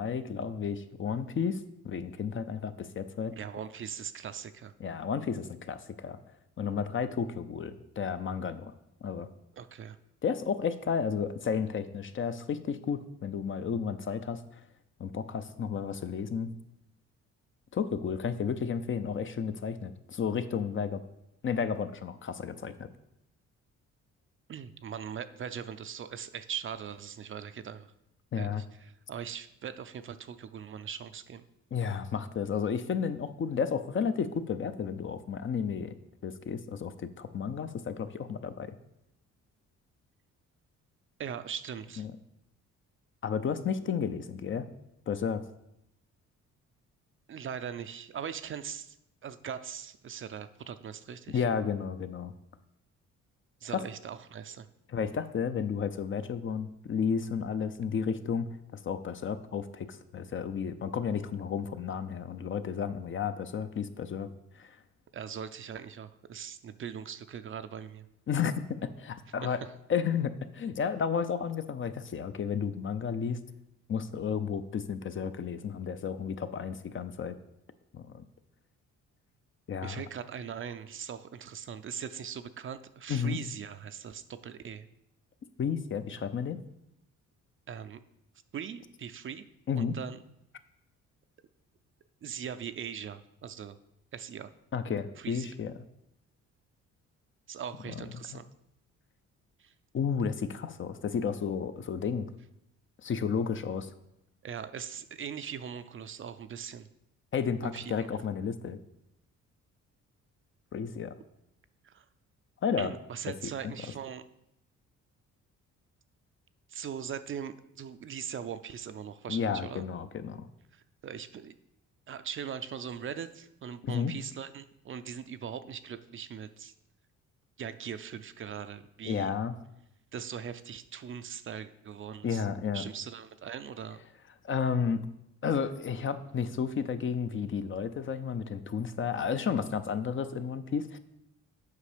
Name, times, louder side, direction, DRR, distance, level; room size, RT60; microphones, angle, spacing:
voice 1, 0.0-3.3 4.8-6.2 6.6-8.7 9.0-9.3 10.2-14.4 15.0-16.5 17.7-21.0 21.4-22.9 28.3-28.6 31.7-35.9 36.2-38.7 42.0-42.1 43.2-44.7 45.1-45.4 51.3-52.3 53.7-53.8 54.9-58.5 58.8-64.3 64.5-64.8 68.3-69.6 69.9-73.4 73.9-77.4 77.9-78.2 79.7-80.0 83.1-83.4 85.6-86.6 89.7-90.0 94.7-95.7 97.9-98.0 99.9-102.3 103.0-103.9 107.3-108.8 110.7-111.1 112.6-112.9 113.4-113.7 119.3-120.5 123.8-124.1 129.0-129.5 132.2-132.8 134.4-135.0 135.4-141.0, left 6 dB, 40° left, 11 dB, 0.6 m, -32 dB
voice 2, 3.3-4.7 9.5-10.0 24.5-27.9 28.4-31.4 41.2-42.1 47.3-49.0 49.2-51.4 53.6-54.7 65.1-68.1 69.4-69.6 79.8-84.9 87.7-88.0 88.5-89.5 89.7-90.2 92.2-93.8 94.1-94.5 95.2-95.5 97.5-98.4 99.6-99.7 104.4-106.9 107.6-108.1 111.8-112.0 112.8-114.2 116.7-119.8 120.7-121.6 122.1-126.7 127.6-129.3 130.1-132.5 132.7-134.0, right 8 dB, 45° right, 11 dB, 0.5 m, -40 dB
8.2 x 5.3 x 5.0 m, 0.83 s
cardioid pair, 90°, 30 cm